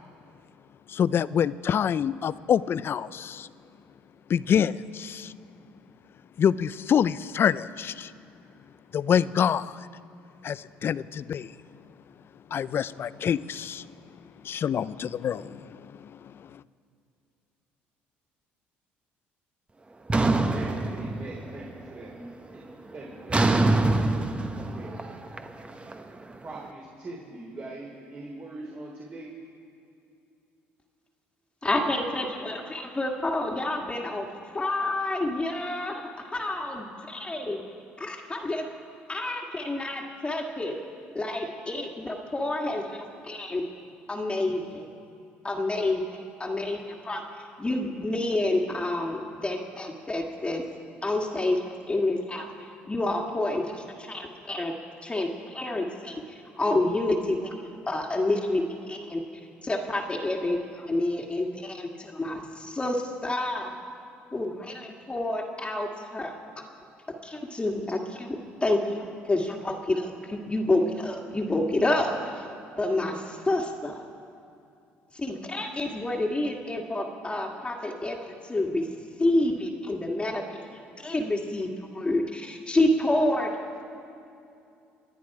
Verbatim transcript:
so that when time of open house begins, you'll be fully furnished the way God has intended to be. I rest my case. Shalom to the room. Tiffany, you got any, any words on today? I can't touch you with a ten foot pole. Y'all been on fire all day. I, I just, I cannot touch it. Like it, the pour has just been amazing, amazing, amazing. From you men um, that that that that's on stage in this house, you all pour in just a transparent transparency on unity when you uh, initially began, to Prophet Evan coming in, and then to my sister who really poured out her a cute too, a cute thank you, because you woke it up, you, you woke it up, you woke it up. But my sister, see, that is what it is, and for uh, Prophet Evan to receive it in the manner that he did receive the word, she poured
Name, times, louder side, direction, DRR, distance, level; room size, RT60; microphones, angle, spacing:
voice 1, 0.9-3.5 4.3-5.3 6.4-8.1 8.9-9.9 10.4-11.6 12.5-13.9 14.4-16.6, left 8 dB, 50° left, 17 dB, 0.5 m, -26 dB
sound 1, 20.1-21.6 22.0-22.4 23.3-26.4, right 2 dB, 20° right, 1.2 m, -25 dB
voice 2, 20.1-22.1 22.5-24.1 24.5-25.2 26.4-29.3, right 2 dB, 40° right, -3 dB, 3.3 m, -42 dB
voice 3, 31.6-34.3 34.5-37.6 38.0-38.7 39.1-40.8 41.1-43.6 44.1-44.9 45.4-47.2 47.6-50.6 51.0-54.7 55.0-59.2 59.6-63.6 64.3-66.3 67.2-72.5 72.8-74.0 75.1-78.9 79.2-80.4 80.7-81.7 81.9-83.5, left 2 dB, 20° left, 1 dB, 1.9 m, -28 dB
27.0 x 10.5 x 4.9 m, 2.6 s
supercardioid pair, 70°, 5 cm